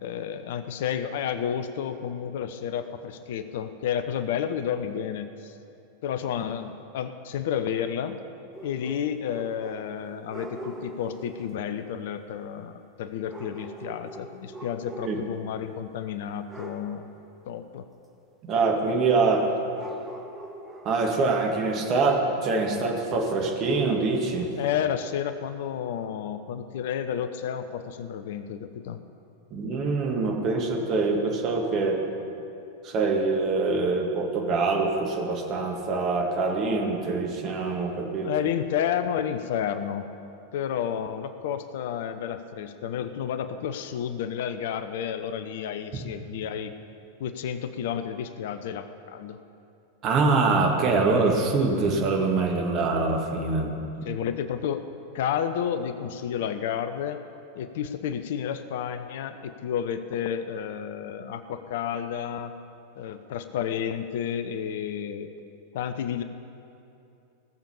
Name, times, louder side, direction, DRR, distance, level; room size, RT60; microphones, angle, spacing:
voice 1, 0.0-5.6 6.0-8.2 8.6-17.1 17.5-17.8 24.6-29.0 38.2-40.0 40.5-46.7 47.2-49.4 54.1-54.8 55.1-57.2 57.6-62.6 63.0-65.3 65.7-66.2, left 8 dB, 55° left, 10 dB, 0.6 m, -31 dB
sound 1, 8.5-10.0 10.3-11.5 13.3-15.3 15.6-15.9 16.5-16.9 19.7-21.0, right 2 dB, 15° right, 1.5 m, -42 dB
voice 2, 18.4-19.4 20.8-24.5 29.5-32.0 32.8-38.3 50.0-53.8, right 3 dB, 35° right, 1 dB, 2.0 m, -24 dB
17.5 x 7.1 x 7.0 m, 2.7 s
figure-of-eight pair, 90°, 0 cm